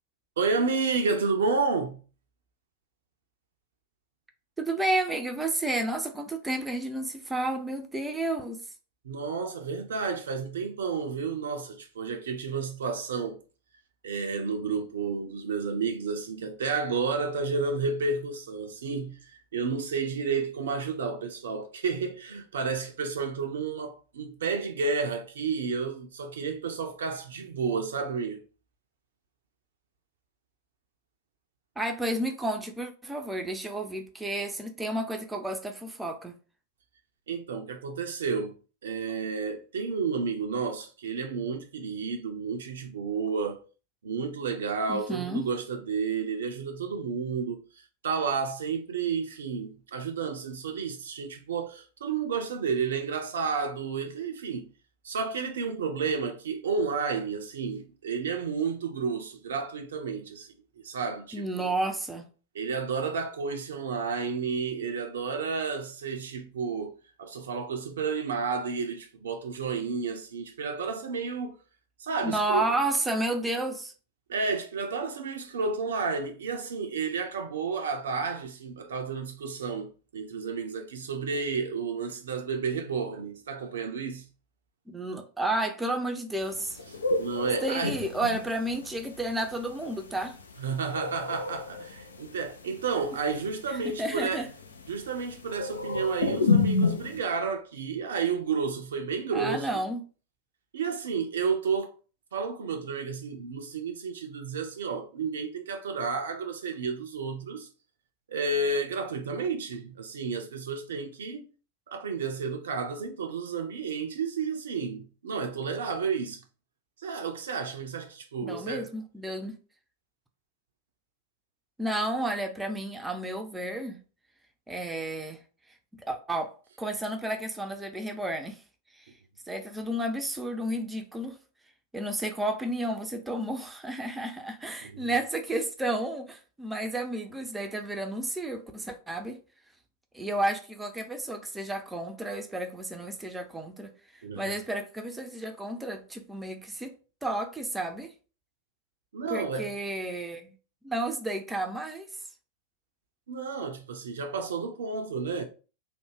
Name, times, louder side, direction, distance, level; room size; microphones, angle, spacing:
voice 1, 0.4-2.0 9.0-13.4 14.0-28.4 37.3-38.5 38.8-43.6 44.0-54.7 55.0-60.6 60.8-61.7 62.5-71.6 72.0-72.7 74.3-84.3 87.2-88.0 90.6-94.4 94.9-99.8 100.7-101.9 102.3-107.7 108.3-111.4 111.9-116.4 117.0-118.9 134.8-135.1 144.2-144.5 149.1-149.7 153.3-155.4, right 5 dB, 65° right, 0.4 m, -31 dB
voice 2, 4.6-8.6 31.8-36.4 44.9-45.4 61.3-62.3 72.2-73.9 84.9-86.8 87.6-90.4 94.0-94.5 99.3-100.0 118.4-119.5 121.8-124.0 124.7-125.4 126.0-128.6 128.9-129.0 129.5-131.4 131.9-139.4 140.1-146.9 147.2-148.1 149.3-150.5 150.8-152.1, right 1 dB, 10° right, 0.5 m, -31 dB
sound 1, 86.4-97.2, left 4 dB, 70° left, 0.4 m, -30 dB
3.2 x 2.2 x 3.3 m
figure-of-eight pair, 90°, 0 cm